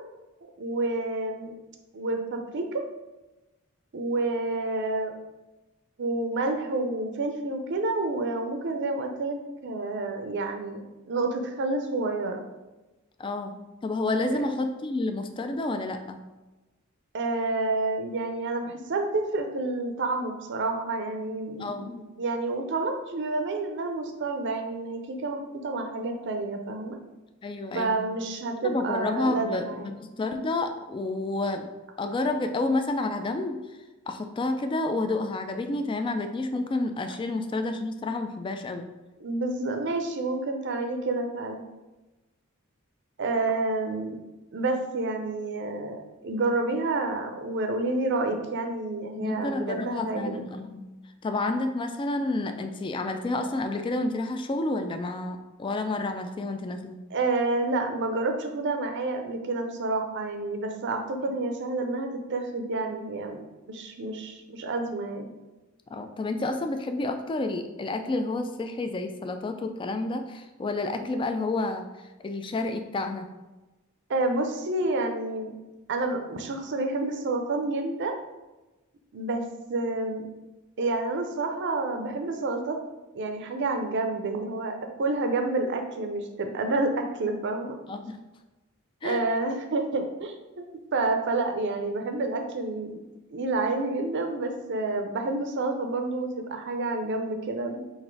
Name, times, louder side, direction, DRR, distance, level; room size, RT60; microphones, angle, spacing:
voice 1, 0.6-1.5 1.9-2.8 3.9-5.1 6.0-9.4 9.6-12.4 14.3-14.5 17.1-27.0 27.7-29.9 39.2-41.6 43.2-44.2 44.5-50.4 57.1-65.3 74.1-75.5 75.9-78.1 79.1-79.4 79.7-80.3 80.8-82.8 83.1-87.8 89.0-90.6 90.9-93.0 93.3-97.8, right 2 dB, 55° right, 5 dB, 0.5 m, -29 dB
voice 2, 13.2-13.6 13.8-16.2 21.6-21.9 27.4-28.0 28.6-31.7 32.0-33.6 34.1-38.9 49.2-50.9 51.2-57.0 65.9-71.9 72.2-73.3 87.9-88.2 89.0-89.2, left 2 dB, 25° left, 7 dB, 0.3 m, -30 dB
4.1 x 2.6 x 4.5 m, 1.1 s
head